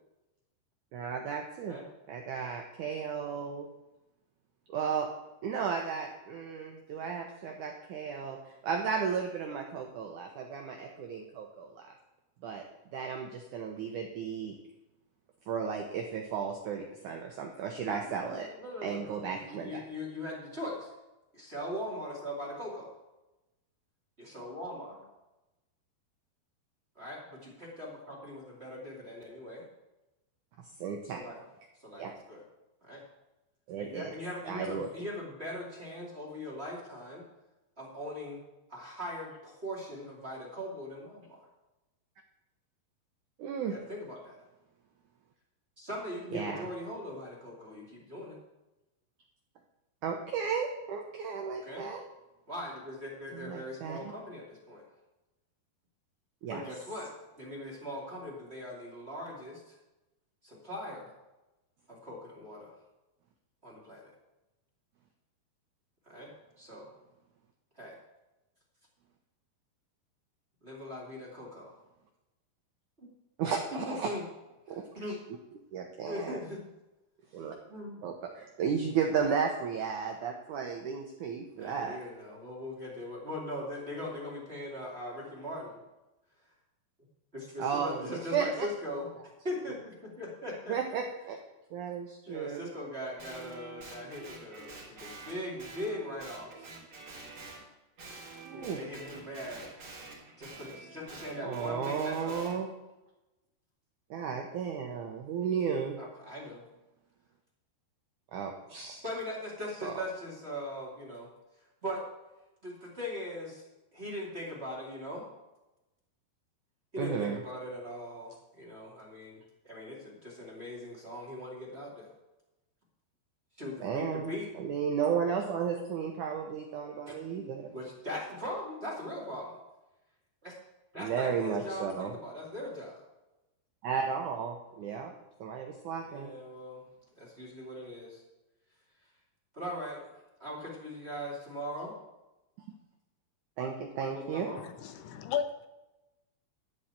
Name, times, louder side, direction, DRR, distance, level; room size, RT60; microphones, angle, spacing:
voice 1, 0.9-1.8 2.1-3.7 4.7-5.1 5.4-8.4 8.6-11.9 12.4-12.6 12.9-14.5 15.5-18.5 18.8-19.8 30.6-31.2 32.0-32.1 33.7-34.1 34.4-34.9 43.4-43.8 46.3-46.6 50.0-52.0 53.3-54.0 56.4-56.6 73.4-74.1 74.7-74.8 75.7-76.4 77.3-77.6 78.0-82.0 87.6-88.7 90.7-91.4 91.7-92.7 98.4-98.8 101.4-102.7 104.1-106.0 108.3-109.0 109.8-109.9 117.0-117.4 123.8-127.7 131.0-132.1 133.8-135.1 135.4-136.3 143.6-144.5, right 6 dB, 80° right, 2 dB, 1.8 m, -34 dB
voice 2, 17.8-20.9 21.3-22.9 24.2-25.0 27.0-29.6 31.0-31.4 31.8-32.4 32.8-33.0 33.8-37.2 37.8-38.4 38.7-41.4 43.7-44.4 45.8-48.4 51.6-51.9 52.5-54.8 56.5-59.8 60.4-61.1 61.9-62.7 63.6-64.1 66.1-66.3 66.6-66.9 67.8-68.0 70.6-71.7 73.0-73.1 73.7-74.2 74.7-75.2 76.1-76.6 77.7-78.0 81.6-85.8 87.3-89.1 89.4-90.8 92.3-96.7 98.5-99.8 100.4-102.5 106.0-106.6 109.0-111.3 111.8-112.0 112.6-113.6 113.9-115.3 116.9-122.1 123.6-124.5 127.1-127.2 127.7-129.5 130.4-130.5 130.9-133.0 136.0-136.8 137.2-138.2 139.5-140.0 140.4-141.9 144.0-144.6, left 1 dB, 20° right, -4 dB, 1.8 m, -40 dB
Guitar, 93.2-97.6 98.0-102.6, right 3 dB, 40° right, 4.4 m, -48 dB
voice 3, 144.5-145.7, left 8 dB, 85° left, 9 dB, 2.9 m, -35 dB
12.5 x 4.8 x 8.7 m, 0.99 s
omnidirectional pair, 4.7 m